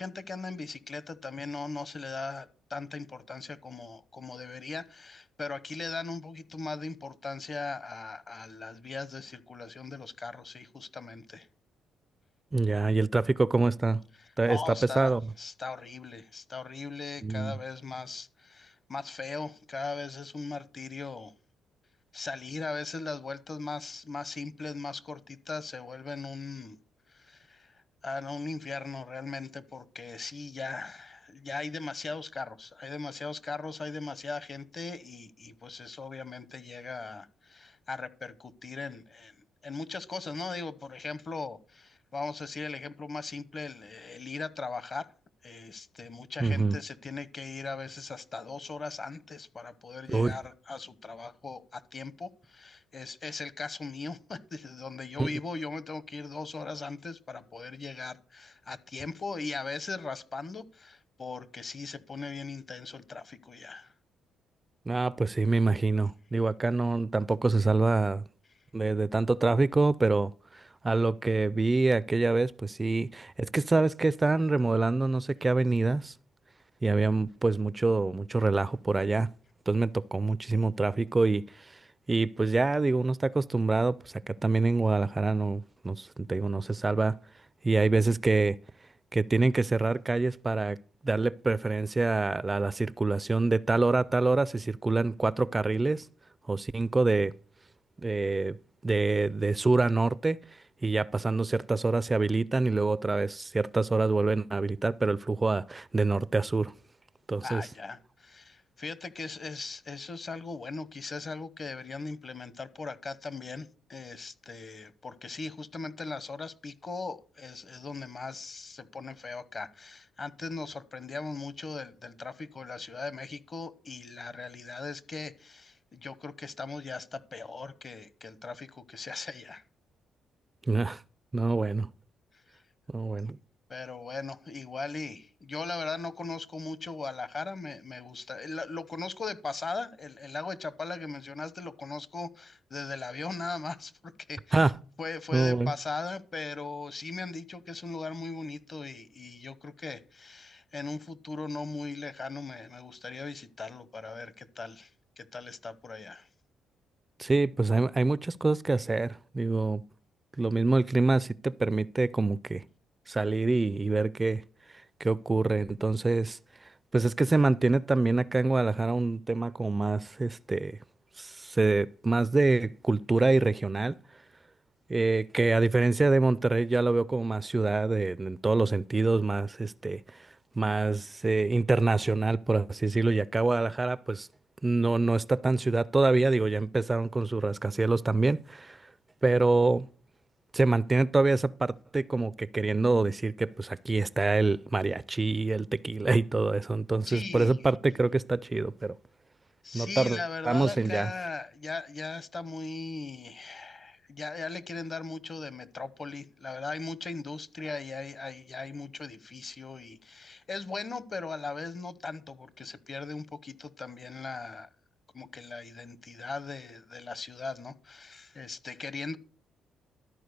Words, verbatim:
gente que anda en bicicleta también no, no se le da tanta importancia como, como debería, pero aquí le dan un poquito más de importancia a, a las vías de circulación de los carros, sí, justamente. Ya, ¿y el tráfico cómo está? ¿Está, No, está está, pesado? está horrible, está horrible, cada Mm, vez más, más feo, cada vez es un martirio salir, a veces las vueltas más, más simples, más cortitas, se vuelven un, ah, no, un infierno realmente, porque sí, ya, ya hay demasiados carros, hay demasiados carros, hay demasiada gente y, y pues eso obviamente llega a, a repercutir en, en- en muchas cosas, ¿no? Digo, por ejemplo, vamos a decir el ejemplo más simple, el, el ir a trabajar. Este, mucha gente ujú. se tiene que ir a veces hasta dos horas antes para poder Uy, llegar a su trabajo a tiempo. Es, es el caso mío, desde donde yo mm, vivo, yo me tengo que ir dos horas antes para poder llegar a tiempo y a veces raspando, porque sí se pone bien intenso el tráfico ya. ah, pues sí, me imagino. Digo, acá no tampoco se salva de, de tanto tráfico, pero a lo que vi aquella vez, pues sí. Es que sabes que estaban remodelando no sé qué avenidas y había pues mucho, mucho relajo por allá. Entonces me tocó muchísimo tráfico y, y pues ya, digo, uno está acostumbrado, pues acá también en Guadalajara no, no, se- te digo, no se salva. Y hay veces que, que tienen que cerrar calles para darle preferencia a la, a la circulación de tal hora a tal hora. Se circulan cuatro carriles o cinco de, de, de, de sur a norte y ya pasando ciertas horas se habilitan y luego otra vez ciertas horas vuelven a habilitar, pero el flujo a- de norte a sur. Ah, Entonces, ya. Fíjate que es, es- eso es algo bueno, quizás algo que deberían de implementar por acá también, este, porque sí, justamente en las horas pico es, es donde más se pone feo acá. Antes nos sorprendíamos mucho del, del tráfico de la Ciudad de México y la realidad es que yo creo que estamos ya hasta peor que, que el tráfico que se hace allá. ah, no, bueno, no, bueno. Pero bueno, igual y yo la verdad no conozco mucho Guadalajara, me, me gusta, la- lo conozco de pasada, el, el lago de Chapala que mencionaste lo conozco desde el avión nada más, porque Ah, fue, fue no, de bueno. pasada, pero sí me han dicho que es un lugar muy bonito y, y yo creo que en un futuro no muy lejano me, me gustaría visitarlo para ver qué tal, qué tal está por allá. Sí, pues hay, hay muchas cosas que hacer. Digo, lo mismo el clima sí te permite como que salir y, y ver qué, qué ocurre. Entonces, pues es que se mantiene también acá en Guadalajara un tema como más, este, se- más de cultura y regional. Eh, que a diferencia de Monterrey ya lo veo como más ciudad de- en todos los sentidos, más este, más eh, internacional, por así decirlo. Y acá Guadalajara, pues no, no está tan ciudad todavía, digo, ya empezaron con sus rascacielos también, pero se mantiene todavía esa parte como que queriendo decir que pues aquí está el mariachi, el tequila y todo eso. Entonces, por esa Sí, parte creo que está chido, pero no sí, la verdad tardamos en ya. acá ya, ya está muy, ya, ya le quieren dar mucho de metrópoli. La verdad hay mucha industria y hay, hay, ya hay mucho edificio y es bueno, pero a la vez no tanto porque se pierde un poquito también la, como que la identidad de, de la ciudad, ¿no? Este, queriendo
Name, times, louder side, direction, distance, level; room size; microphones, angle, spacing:
voice 1, 0.0-11.5 14.2-15.1 15.4-21.3 22.1-26.8 27.1-27.7 28.0-45.1 45.4-63.9 107.4-129.6 133.7-144.7 145.0-154.9 155.2-156.3 197.1-197.6 199.6-214.7 215.1-219.2, left 4 dB, 40° left, 0.9 m, -39 dB
voice 2, 12.5-14.0 14.4-15.2 17.2-17.5 46.4-46.8 50.1-50.3 55.2-55.3 64.9-68.2 68.7-70.3 70.8-76.1 76.8-79.3 79.7-81.4 82.1-84.0 84.3-87.1 87.6-88.6 89.1-90.8 91.0-96.1 96.5-97.3 98.0-98.6 98.8-100.4 100.8-106.7 107.3-107.6 130.7-131.0 131.3-131.9 132.9-133.4 144.5-144.7 145.3-145.7 157.2-159.8 160.4-162.6 163.1-164.4 165.0-166.4 166.9-170.7 171.2-174.0 174.9-180.0 180.6-184.3 184.6-188.8 189.2-189.9 190.5-198.9 199.7-200.2 200.4-201.1, right 3 dB, 20° right, 0.4 m, -26 dB
13.0 x 4.5 x 6.6 m
cardioid pair, 90°, 0 cm